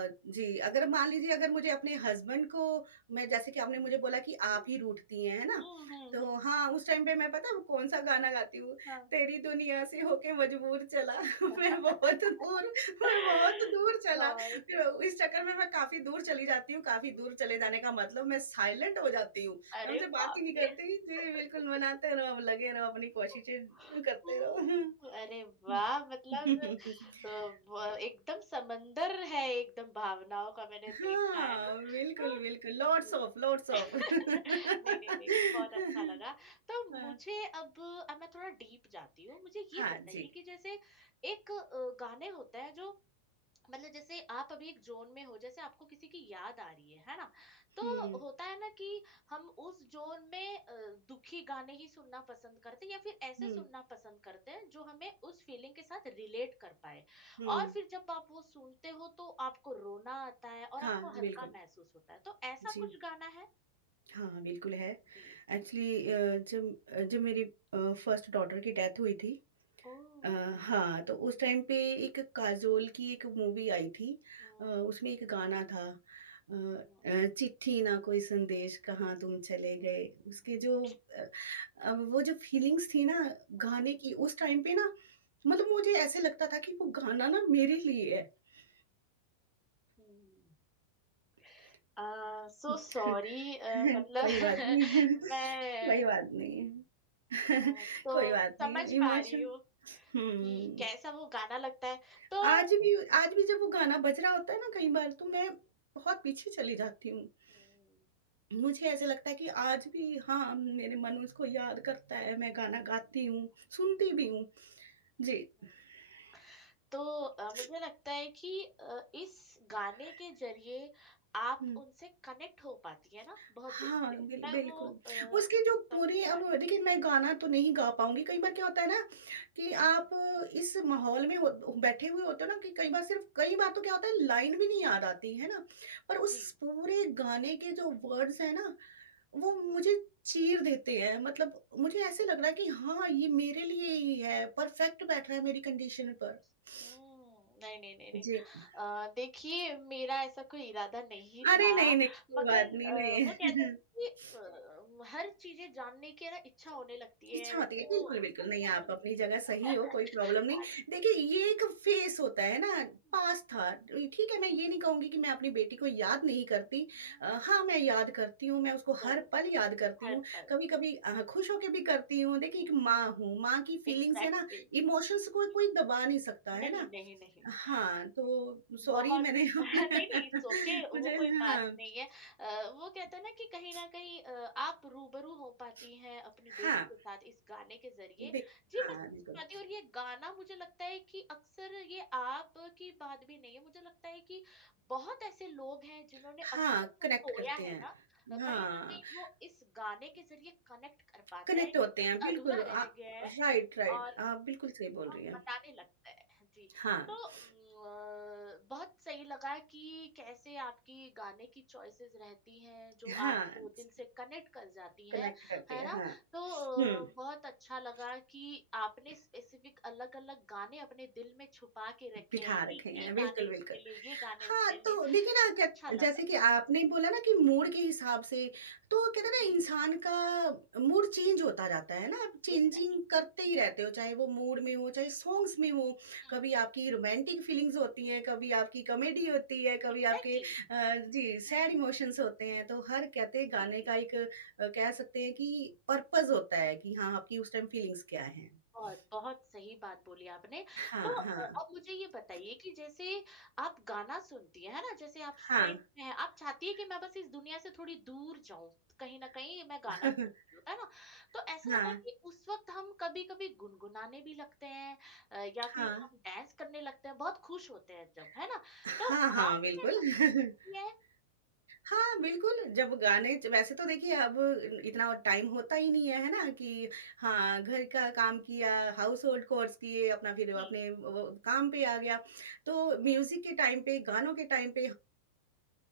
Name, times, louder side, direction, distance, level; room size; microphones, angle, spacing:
voice 1, 0.0-24.9 25.7-25.8 26.5-27.3 30.9-36.2 36.9-37.1 39.7-40.3 47.8-48.2 53.4-53.6 57.4-57.7 60.8-61.5 62.7-62.9 64.1-69.4 70.2-85.1 85.4-88.3 88.5-88.6 93.1-93.2 93.7-95.5 95.8-96.8 97.3-99.5 99.9-100.8 102.4-105.6 106.0-107.6 108.5-114.9 115.2-116.3 117.6-117.7 121.6-121.8 123.4-146.4 146.7-147.0 148.1-148.7 151.4-153.8 157.4-176.9 177.4-180.2 180.5-181.8 183.7-183.8 185.8-185.9 186.5-186.9 188.2-188.4 188.7-189.4 196.4-197.2 197.6-197.8 198.3-199.3 201.5-202.9 203.2-205.4 206.7-207.5 213.1-213.5 215.1-216.1 216.8-217.0 222.4-248.5 250.8-251.5 255.4-255.8 259.9-260.3 261.6-262.0 265.7-266.0 268.2-268.4 268.8-270.7 271.8-284.9, right 6 dB, 70° right, 0.4 m, -33 dB
voice 2, 5.5-6.4 8.9-9.1 13.0-13.7 14.1-14.6 17.1-17.3 19.7-20.7 21.3-21.4 23.3-23.4 23.7-24.0 24.2-24.6 25.0-32.4 33.0-33.1 33.7-35.7 35.9-42.9 43.7-61.7 62.1-63.5 65.2-65.4 69.8-70.3 74.4-74.8 76.9-77.0 79.7-80.1 80.8-80.9 83.6-83.8 90.0-90.5 91.4-96.1 96.6-96.8 97.6-99.6 99.9-100.1 100.4-102.7 107.5-108.1 116.3-124.0 124.4-125.4 126.3-126.4 129.7-129.9 136.3-136.4 146.8-152.2 152.5-153.7 154.0-159.0 159.6-159.9 160.2-160.7 167.1-167.3 169.0-169.3 170.0-170.5 172.6-172.7 173.9-174.6 176.5-177.3 177.6-177.8 178.8-179.3 179.6-186.7 187.0-189.0 189.3-196.5 197.2-201.7 202.2-203.3 203.9-204.1 205.0-225.4 225.8-226.1 229.4-229.6 232.5-232.6 236.2-236.4 240.1-240.5 241.5-241.6 243.6-243.7 248.7-258.7 259.0-260.1 260.7-261.9 262.2-269.9 270.7-270.9 280.5-280.7 283.0-283.2, equal, ahead, 0.8 m, -44 dB
2.2 x 2.1 x 2.7 m
figure-of-eight pair, 90°, 0 cm